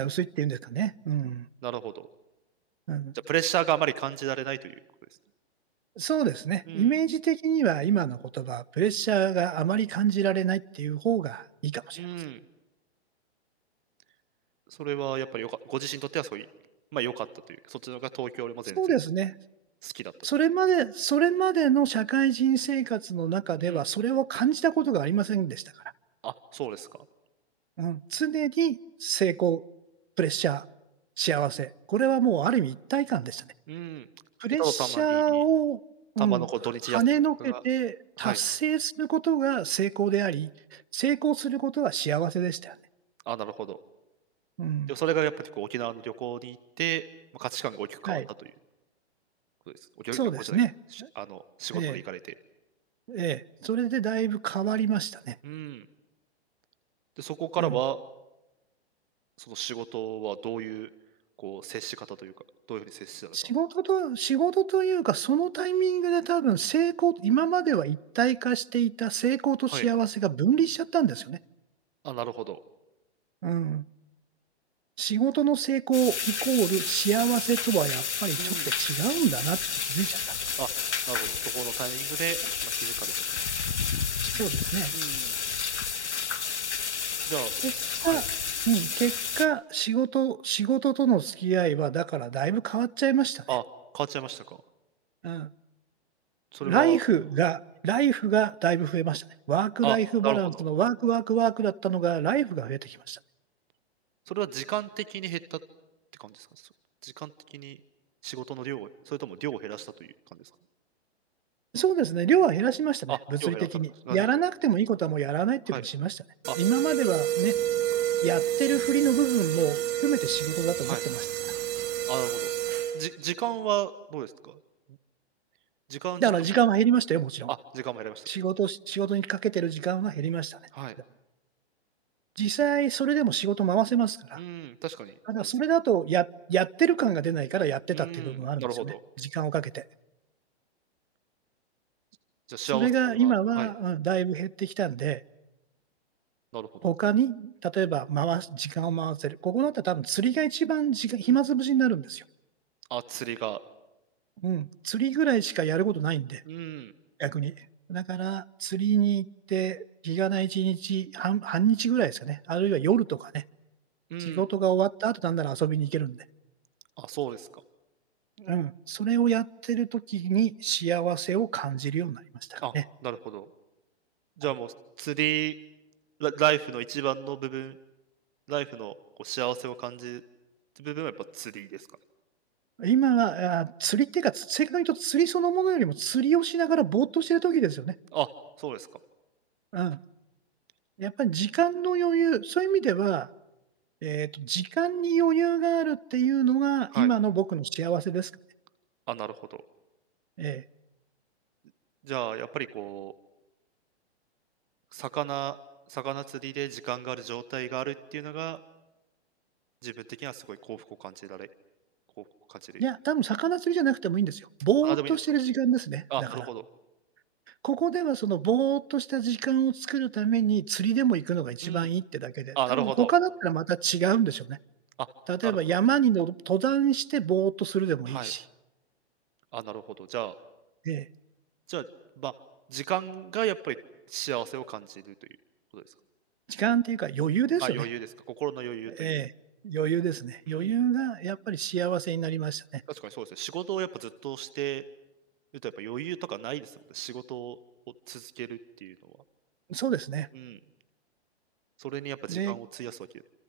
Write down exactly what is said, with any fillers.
薄いっていうんですかね。うん。なるほど。うん。じゃ、プレッシャーがあまり感じられないということです。そうですね。イうん。メージ的には今の言葉、プレッシャーがあまり感じられないっていう方がいいかもしれません。うん。それはやっぱりよかご自身にとってはそういう、ま、良かったという、そっちの方が東京よりも全そう然好ですね。きだったと。それまでそれまでの社会人生活の中では、うん。それを感じたことがありませんでしたから。あ、そうですか。うん、常に成功、プレッシャー、幸せ、これはもうある意味一体感でしたね。うん。で、プレッただたまシャーに、を、うん、たまのこう土日休み跳ねのけとかがて達はい。成することが成功であり、成功することは幸せでしたよね。あ、なるほど。でもうん。それがやっぱりこう沖縄の旅行に行って、ま、価値観が大きく変はい。わったということです。おきょそう旅行じゃない、ですね。しあの、仕事で行かええ。れて。ええ、それでだいぶ変わりましたね。うん。で、そこかうん。らはその仕事はどういう、こう接し方というか、どういう風に接してたんですか？仕事と仕事というか、そのタイミングで多分成功今までは一体化していた成功とはい。幸せが分離しちゃったんですよね。あ、なるほど。うん。仕事の成功イコール幸せとはやっぱりちょっとうん。違うんだなって気づいちゃったんです。あ、なるほど。そこのタイミングで、ま、気づかれたと。そうですね。うん。じゃあ結果はい。うん、結果、仕事仕事との付き合いはだからだいぶ変わっちゃいましたあ、ね。変わっちゃいましたか。うん。それはライフがライフがだいぶ増えましたね。ワークラあ、イフバランスなるほど。のワークワークワークだったのが、ライフが増えてきましたね。それは時間的に減ったって感じですか？そ時間的に仕事の量を、それとも量を減らしたという感じですか？そうですね、量は減らしましたあ、ね、量を物理的に。減らされたんです。なるほど。やらなくてもいいことはもうやらないっていうはい。風にしましたね。あ、今まではね、やってるふりの部分も含めて仕事だと思はい。ってましたから。あ、なるほど。じ時間はどうですか？時間だ自体から時間は減りましたよ、もちろん。あ、時間もやりました。仕事し仕事にかけてる時間は減りましたね。はい。実際それでも仕事回せますから。うーん、確かに。ただそれだと、ややってる感が出ないからやってうたっていう部分はあーん、るんですよね。なるほど。時間をかけて。じゃ、それが幸せははい。今は、うん、だいぶ減ってきたんでなるほど。他に、例えば回す時間を回せる。ここだったら多分釣りが一番じか暇つぶしになるんですよ。あ、釣りが。うん、釣りぐらいしかやることないんで、うーん。逆に。だから釣りに行って、日がないいちにち、はん半日ぐらいですかね。あるいは夜とかね、仕うーん。事が終わった後なんなら遊びに行けるんで。あ、そうですか。うん、それをやってる時に幸せを感じるようになりましたかあ、ね。なるほど。じゃあもう、釣りラライフの一番の部分、ライフのこう幸せを感じる部分はやっぱ釣りですかね？今は、あ、釣りっていうか、つ正確に言うと釣りそのものよりも釣りをしながらぼーっとしてる時ですよね。あ、そうですか。うん。やっぱり時間の余裕、そういう意味では、えっと、時間に余裕があるっていうのが、はい。今の僕の幸せですかね。あ、なるほど。ええ。じゃあ、やっぱりこう魚魚釣りで時間がある状態があるっていうのが、自分的にはすごい幸福を感じられ幸福を感じる。いや、多分魚釣りじゃなくてもいいんですよ。ぼあ、ーっでもいいんですか？としてる時間ですね、あ、だから。なるほど。ここではそのぼーっとした時間を作るために、釣りでも行くのがうん。一番いいってだけで、あ、な多分るほど。他だったらまた違うんでしょうね。あ、例えばなるほど。山にのる登山してぼーっとするでもいいはい。し。あ、なるほど。じゃあええ。じゃあ、ま、時間がやっぱり幸せを感じるということですか？時間っていうか余裕であ、すよね。余裕ですか。心の余裕という。ええ、余裕ですね。余うん。裕がやっぱり幸せになりましたね。確かにそうですね。仕事をやっぱずっとしてるとやっぱ余裕とかないですもんね。仕事を続けるっていうのは。そうですね。うん。それにやっぱ時間でを費やすわけ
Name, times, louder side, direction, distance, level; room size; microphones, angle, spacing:
voice 1, 0.0-1.5 2.9-3.1 6.0-12.0 18.8-19.3 20.2-25.6 27.8-29.6 30.2-30.6 31.2-33.4 34.4-35.8 36.2-36.5 36.9-40.5 40.9-42.7 44.6-44.9 48.1-48.3 50.1-50.7 51.0-51.1 51.7-52.0 53.1-55.4 57.6-57.8 63.3-71.4 73.4-73.8 75.0-80.5 84.3-84.9 87.6-87.7 88.0-88.3 88.7-93.4 95.2-95.5 96.6-103.2 111.7-116.2 116.6-117.6 118.2-121.3 126.2-127.5 128.3-130.6 132.4-134.4 135.3-139.8 142.7-145.2 146.8-152.2 154.4-156.4 157.2-157.5 157.9-163.4 164.2-166.2 168.4-172.2 172.5-172.8 182.8-188.0 189.7-190.0 191.0-193.3 194.0-198.3 200.4-200.6 212.8-216.3 217.6-224.6 225.3-228.4 230.8-231.1 236.5-237.8 239.0-239.3 239.6-242.8 249.7-250.3 252.3-252.6, right 10 dB, 70° right, 0.9 m, -26 dB
voice 2, 1.6-2.1 3.1-4.7 6.7-6.9 12.0-12.4 14.7-16.5 16.9-17.3 17.7-18.8 19.8-20.1 23.6-23.8 26.2-26.9 31.6-31.7 33.7-34.1 34.6-35.4 36.2-37.0 37.4-37.6 38.2-38.4 43.3-43.8 44.9-47.0 47.3-48.5 49.7-50.6 50.9-52.3 55.4-55.9 57.2-58.0 59.4-60.9 61.4-62.3 62.7-63.5 69.7-69.9 72.0-72.6 78.4-78.7 80.6-80.7 81.1-83.1 84.9-85.3 87.3-88.2 93.5-93.6 93.9-94.6 96.5-97.0 99.8-100.0 100.2-100.6 104.3-105.6 106.2-106.7 107.0-107.8 108.2-110.5 113.1-113.7 114.1-114.3 115.7-115.8 116.5-116.6 120.8-121.0 122.1-122.5 122.9-124.6 125.9-126.3 127.5-128.3 130.7-131.0 134.4-135.5 137.9-139.0 142.5-143.7 146.5-146.7 151.2-151.4 152.9-153.6 156.5-156.9 164.1-164.4 167.0-167.5 172.6-172.7 173.0-173.5 174.4-175.5 176.2-177.8 178.5-180.2 180.8-181.9 188.1-188.3 188.6-188.9 196.9-197.1 199.1-199.4 202.0-203.1 204.9-205.6 205.9-208.6 209.8-211.5 212.2-212.3 212.5-212.8 214.8-215.1 216.1-216.6 221.6-221.9 222.6-223.1 225.0-225.1 225.4-225.6 228.1-228.3 229.5-230.3 231.7-231.9 232.2-232.3 232.7-233.8 234.1-235.1 235.7-235.8 237.6-239.2 240.5-240.7 242.9-244.8 245.6-247.6 248.1-248.9 250.3-250.6 251.8-253.2, right 13 dB, 50° right, 1.1 m, -33 dB
sound 1, 75.9-89.5, left 6 dB, 90° left, 1.1 m, -31 dB
sound 2, 116.4-123.2, right 12 dB, 30° right, 2.5 m, -29 dB
28.5 x 27.5 x 6.3 m
hypercardioid pair, 125°, 33 cm